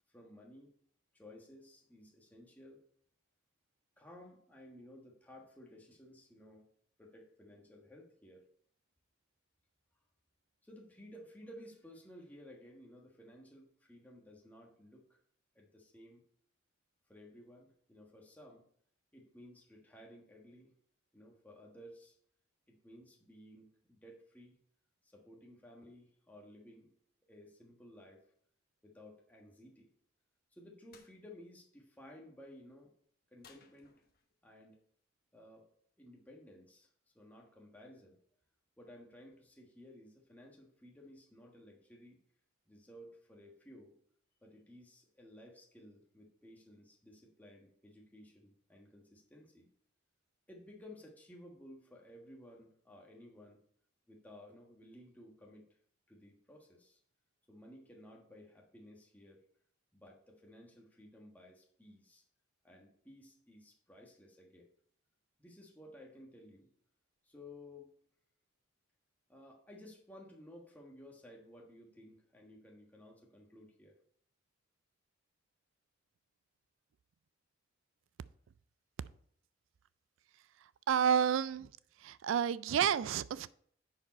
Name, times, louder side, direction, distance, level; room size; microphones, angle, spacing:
voice 1, 0.1-0.7 1.1-2.8 4.0-6.6 7.0-8.4 10.6-15.2 15.5-16.2 17.1-18.6 19.1-20.7 21.1-22.1 22.7-24.6 25.0-26.9 27.3-28.2 28.8-29.9 30.5-32.9 33.3-34.0 34.4-34.8 35.3-35.7 36.0-36.9 37.1-38.2 38.8-42.2 42.7-43.9 44.4-49.7 50.5-53.6 54.1-55.7 56.1-57.0 57.5-59.4 59.9-62.2 62.6-64.7 65.4-66.7 67.2-67.9 69.3-73.9, left 1 dB, 10° left, 1.3 m, -56 dB
sound 1, 30.9-31.1 33.4-34.4, left 6 dB, 50° left, 1.0 m, -62 dB
voice 2, 80.9-81.7 82.0-83.5, right 8 dB, 80° right, 0.3 m, -30 dB
10.0 x 4.9 x 4.3 m
head